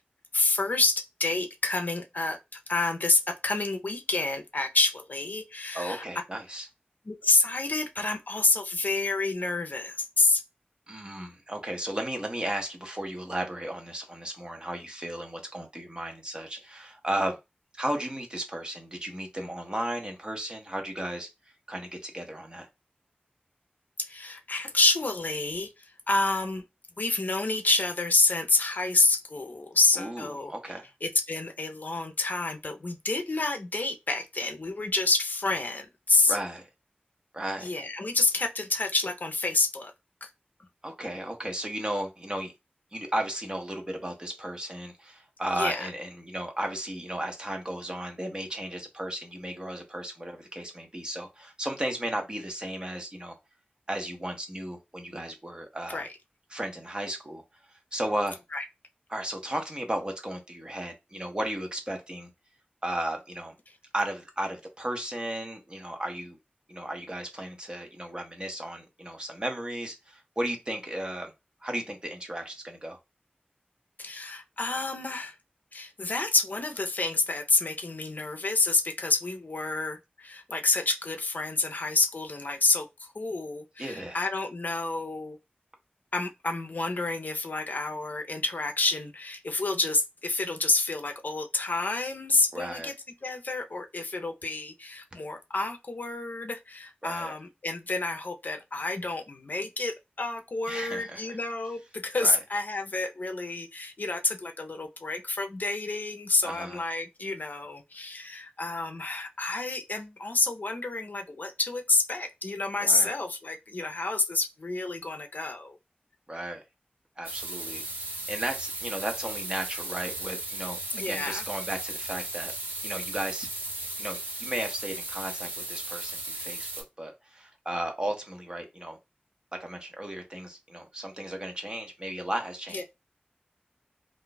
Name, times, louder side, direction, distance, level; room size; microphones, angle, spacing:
voice 1, 0.3-6.0 7.1-10.4 24.1-26.6 27.0-30.5 31.0-36.4 37.6-39.9 40.2-40.3 45.6-45.9 55.9-56.1 58.5-58.6 74.0-75.3 75.7-85.4 86.1-92.9 93.2-99.9 100.2-115.8 120.9-121.4 132.7-132.8, left 3 dB, 55° left, 0.5 m, -28 dB
voice 2, 5.7-6.7 10.9-17.4 17.8-21.3 21.7-22.7 30.0-30.9 36.3-36.7 37.3-37.7 40.8-42.5 42.9-53.3 53.9-56.0 56.5-57.4 57.9-58.4 59.1-62.3 62.8-63.5 63.9-66.4 66.7-71.3 71.6-73.0 83.8-84.2 92.5-92.9 97.0-97.3 100.7-101.4 102.2-102.4 106.4-106.8 112.8-113.1 116.3-116.6 117.2-117.8 118.3-123.5 124.0-129.0 129.5-132.8, right 1 dB, 25° right, 0.8 m, -35 dB
sound 1, 117.2-126.8, right 2 dB, 75° right, 1.2 m, -36 dB
2.5 x 2.2 x 3.9 m
wide cardioid pair, 75°, 3 cm